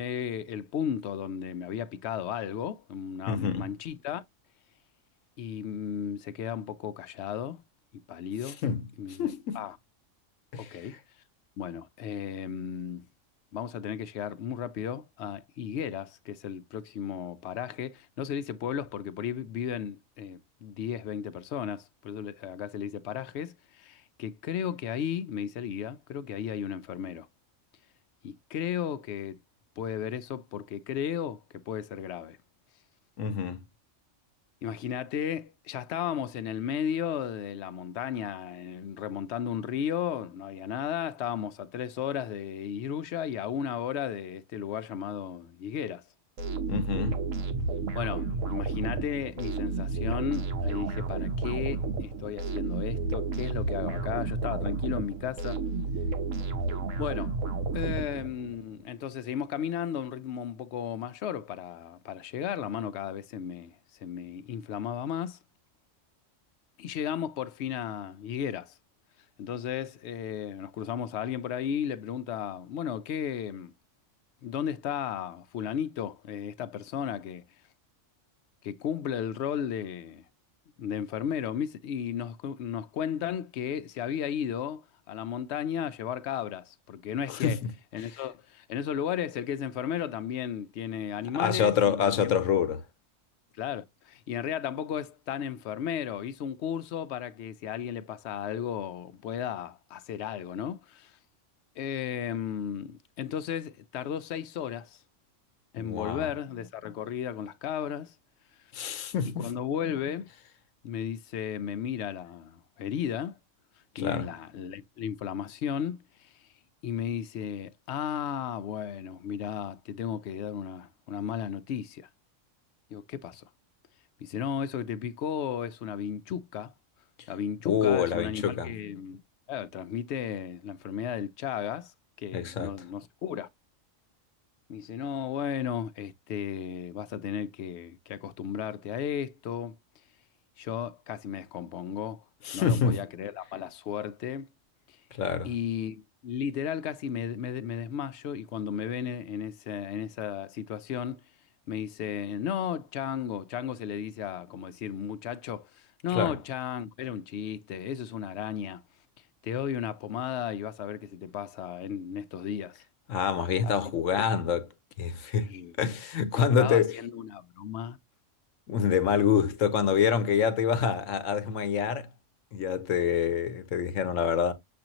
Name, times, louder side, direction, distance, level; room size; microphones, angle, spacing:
voice 1, 0.0-4.2 5.4-7.6 8.1-8.6 9.0-9.8 10.6-11.0 11.6-13.1 13.5-27.3 28.2-29.4 29.8-31.4 31.7-32.4 34.6-46.0 48.0-55.6 57.0-57.3 57.7-63.7 64.0-65.4 66.8-68.7 69.4-73.7 74.4-77.4 78.6-80.2 80.8-87.6 87.9-92.3 93.6-101.1 101.8-105.0 105.7-108.1 109.4-110.3 110.8-113.4 114.0-116.3 116.8-122.1 122.9-123.4 124.2-126.7 127.3-129.2 129.5-131.9 132.2-133.5 134.7-139.8 140.6-142.2 142.5-144.5 145.4-151.2 151.7-158.8 159.4-162.8 163.6-163.7 164.1-164.2 165.4-165.7 166.3-168.0, left 9 dB, 65° left, 0.8 m, -34 dB
voice 2, 3.3-3.6 8.4-9.6 10.5-10.9 33.2-33.6 46.7-47.2 87.3-87.7 88.0-88.1 91.2-92.8 105.8-106.3 108.7-109.5 114.0-114.3 127.6-128.7 132.3-132.8 142.4-143.0 145.1-145.5 156.1-156.4 163.1-164.7 165.0-167.0 168.7-172.1 172.5-174.5, left 7 dB, 85° left, 1.1 m, -27 dB
sound 1, 46.4-58.6, right 4 dB, 75° right, 1.2 m, -31 dB
6.8 x 2.5 x 2.9 m
omnidirectional pair, 1.3 m